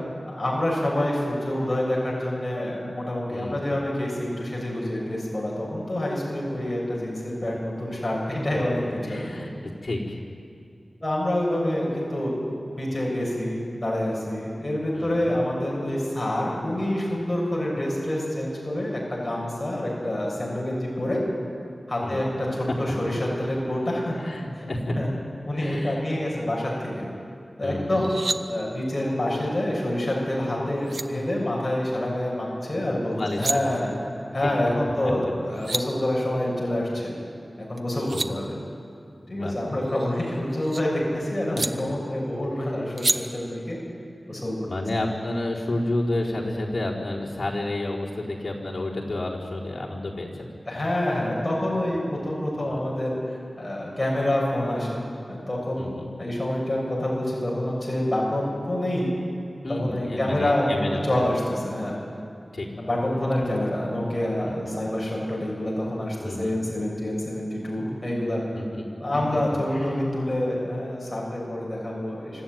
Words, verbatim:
আমরা সবাই সূর্য উদয় দেখার জন্যে মোটামুটি আমরা যেভাবে গেছি একটু সেজেগুজে ড্রেস পড়া তখন তো হাই স্কুলে পড়ি একটা জিন্সের প্যান্ট, নতুন শার্ট এটাই অনেক কিছু আরকি। ঠিক। তো আমরা ওইভাবে কিন্তু বিচে গেছি, দাঁড়ায় আছি। এর ভেতরে আমাদের ওই স্যার উনি সুন্দর করে ড্রেস-ট্রেস চেঞ্জ করে একটা গামছা আর একটা স্যান্ডো গেঞ্জি পরে, হাতে একটা ছোট্ট সরিষার তেলের কৌটা উনি এটা নিয়ে গেছে বাসার থেকে। তো একদম আ বিচের পাশে যেয়ে সরিষার তেল হাতে ঢেলে মাথায় সারা গায়ে মাখছে আর বলতেছে, মালিশ "হ্যাঁ, করতেছে। হ্যাঁ এখন তো আ গোসল করার সময় চলে আসছে। এখন গোসল করতে হবে।" ঠিক বাহ! আছে? আমরা সবাই সূর্য উদয় দেখতেছি আর উনি সমুদ্রে গোসল সরিষার তেল মেখে গোসল মানে করতেছে। আপনারা সূর্য উদয়ের সাথে, সাথে আপনার স্যারের এই অবস্থা দেখে আপনারা ওইটাতেও আসলে আনন্দ পেয়েছেন। হ্যাঁ, হ্যাঁ। তখন ওই প্রথম, প্রথম আমাদের আ ক্যামেরা ফোন আসে। তখন হুম, হুম। এই সময়টার কথা বলছি যখন হচ্ছে বাটন ফোনেই হুম, তখন হুম। এই এর আগে ক্যামেরা ক্যামেরা চল নাই। আসতেছে, হ্যাঁ। ঠিক। বাটন ফোনের ক্যামেরা Nokia, CyberShot এগুলা তখন হুম, আসতেছে হুম। N seventy, N seventy two এইগুলা। হুম, হুম। আমরা ছবি-টবি তুলে হ্যাঁ, স্যারদের পরে দেখাবো এইসব।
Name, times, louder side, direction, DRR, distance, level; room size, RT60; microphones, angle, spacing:
voice 1, 0.3-9.2 11.0-12.3 12.7-21.2 21.9-24.2 25.0-25.1 25.5-27.1 27.6-28.1 28.5-33.9 34.3-37.2 37.7-38.5 39.3-43.8 44.3-44.6 50.7-59.1 59.7-62.0 62.7-68.4 69.0-72.4, left 1 dB, 25° left, -4 dB, 6.8 m, -27 dB
voice 2, 3.3-3.7 8.3-8.4 9.1-10.2 14.9-15.3 22.0-22.6 24.2-24.9 25.5-26.0 27.6-28.0 32.7-33.5 34.4-34.5 35.7-35.8 38.1-38.4 39.3-39.5 41.5-41.6 44.7-50.5 52.5-52.8 55.8-56.1 59.6-61.0 62.5-62.7 64.5-64.7 66.2-66.6 68.5-68.8 69.3-69.4 69.7-70.0, left 1 dB, 50° left, -4 dB, 4.4 m, -31 dB
sound 1, 27.9-28.4 30.4-30.5 30.8-31.0 33.1-33.6 35.2-35.3 35.5-35.8 37.8-38.3 39.8-40.8 41.6-41.7 43.0-43.2, right 3 dB, 60° right, 0.9 m, -29 dB
26.0 x 14.0 x 9.5 m, 2.5 s
wide cardioid pair, 80°, 0 cm